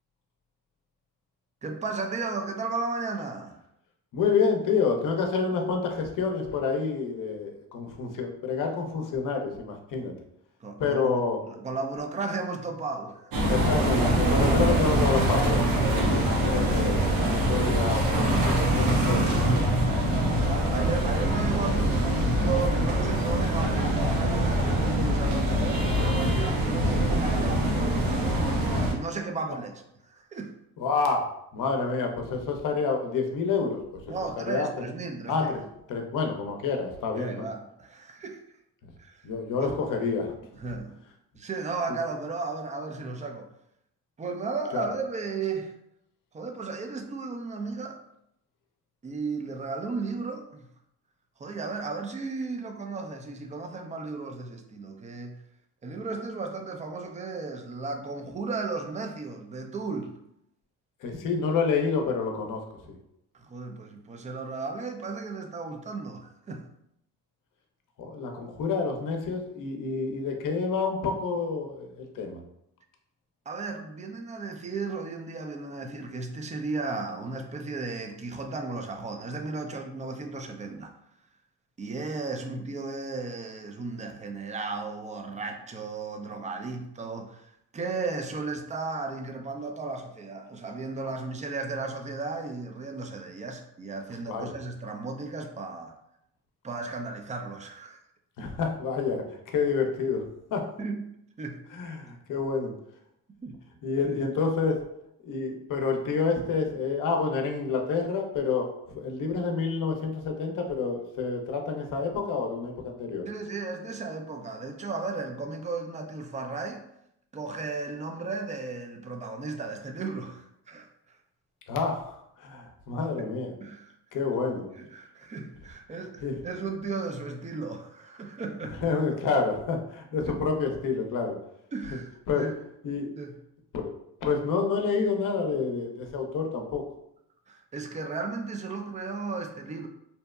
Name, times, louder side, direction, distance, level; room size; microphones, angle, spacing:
voice 1, 1.6-3.6 10.6-13.6 16.2-16.4 20.0-28.4 28.9-30.6 34.1-35.5 37.2-38.4 39.0-39.2 39.6-39.8 40.6-41.0 41.3-43.5 44.2-45.7 46.3-48.0 49.0-50.7 51.4-55.4 55.8-60.2 63.3-66.7 73.5-80.9 81.8-95.9 96.6-98.0 100.8-101.1 101.4-101.6 103.4-103.6 104.0-104.2 113.3-116.9 117.3-121.2 123.2-123.3 123.6-123.9 124.7-128.8 130.3-130.4 131.7-132.6 133.2-133.3 137.5-139.9, right 3 dB, 20° right, 0.4 m, -35 dB
voice 2, 4.1-10.1 10.8-11.4 13.4-17.0 17.3-19.6 30.8-31.2 31.5-34.0 34.4-34.7 35.3-35.6 35.9-37.5 39.2-40.3 44.7-44.9 61.0-63.0 68.0-72.4 94.3-94.5 98.4-100.2 100.5-100.6 101.7-102.7 103.8-104.8 105.2-108.7 108.9-113.2 121.7-123.5 124.1-124.7 126.2-126.3 128.8-131.4 132.3-132.4 132.8-133.1 133.8-133.9 134.2-136.8, left 5 dB, 55° left, 0.6 m, -28 dB
sound 1, 13.3-28.9, right 1 dB, 65° right, 0.7 m, -24 dB
2.8 x 2.1 x 2.3 m
supercardioid pair, 60°, 39 cm